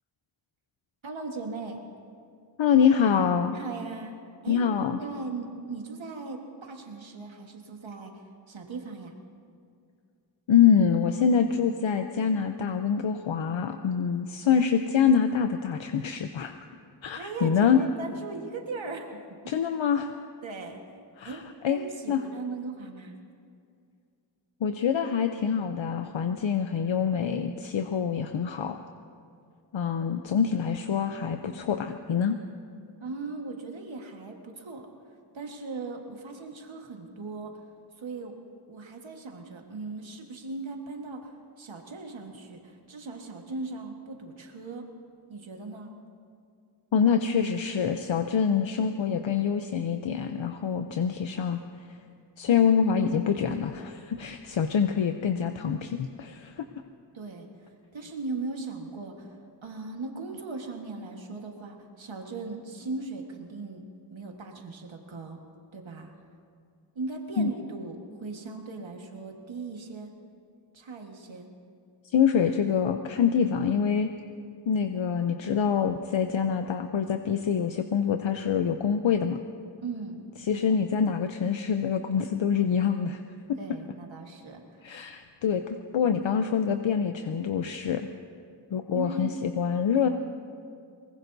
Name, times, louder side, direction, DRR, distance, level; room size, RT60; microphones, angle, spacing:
voice 1, 1.0-1.8 3.5-4.1 4.4-9.2 17.1-19.1 19.4-19.5 20.4-20.8 21.2-21.4 21.7-23.2 33.0-34.9 35.3-37.6 38.0-38.3 38.7-44.9 45.3-45.9 57.1-65.4 65.7-66.1 66.9-70.1 70.7-71.5 79.8-80.7 83.6-84.8 88.9-89.4, right 3 dB, 80° right, 2 dB, 1.5 m, -38 dB
voice 2, 2.6-3.6 4.5-5.0 10.5-16.6 17.0-17.8 19.5-20.1 21.2-21.8 22.1-22.2 24.6-28.8 29.7-32.4 46.9-51.6 51.9-52.0 52.4-56.7 67.4-67.5 72.1-74.1 74.7-79.4 80.4-83.2 84.8-85.6 85.9-88.1 88.7-90.1, left 7 dB, 75° left, 7 dB, 0.7 m, -25 dB
23.0 x 19.5 x 2.7 m, 2.3 s
cardioid pair, 45°, 46 cm